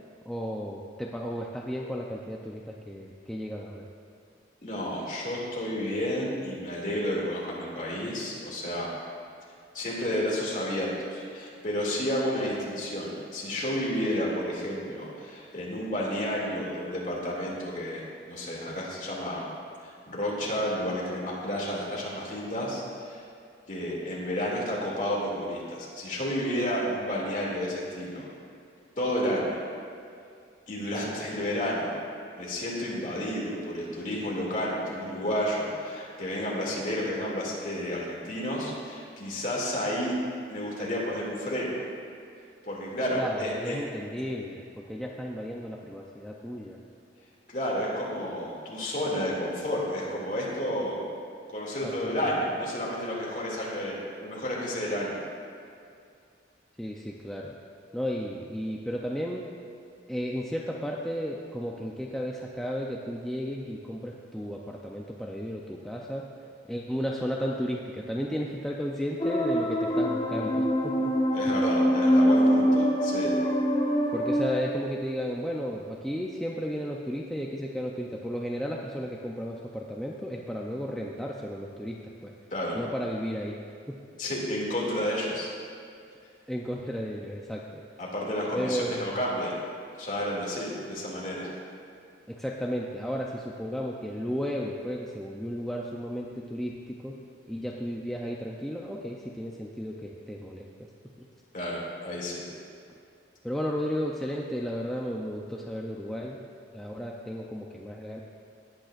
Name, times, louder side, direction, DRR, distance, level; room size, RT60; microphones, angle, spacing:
voice 1, 0.3-3.9 43.1-46.8 51.8-52.3 56.8-57.6 57.9-59.5 60.1-66.2 66.7-71.1 71.4-71.5 74.1-82.3 82.7-83.6 83.9-84.0 86.5-87.8 88.5-89.2 92.3-97.1 97.5-100.9 101.2-101.3 103.4-106.5 106.7-108.2, equal, ahead, -2 dB, 0.5 m, -34 dB
voice 2, 4.6-8.9 9.7-19.5 19.8-23.2 23.7-28.3 29.0-29.6 30.7-31.9 32.4-40.1 40.5-41.8 42.7-43.8 47.5-51.0 51.5-55.2 71.3-73.3 82.5-82.8 84.2-85.5 88.0-89.5 90.0-91.5 101.5-102.4, equal, 45° left, -4 dB, 2.4 m, -31 dB
sound 1, 69.2-74.4, equal, 25° left, 0.9 m, -24 dB
18.0 x 8.9 x 2.5 m, 2.4 s
head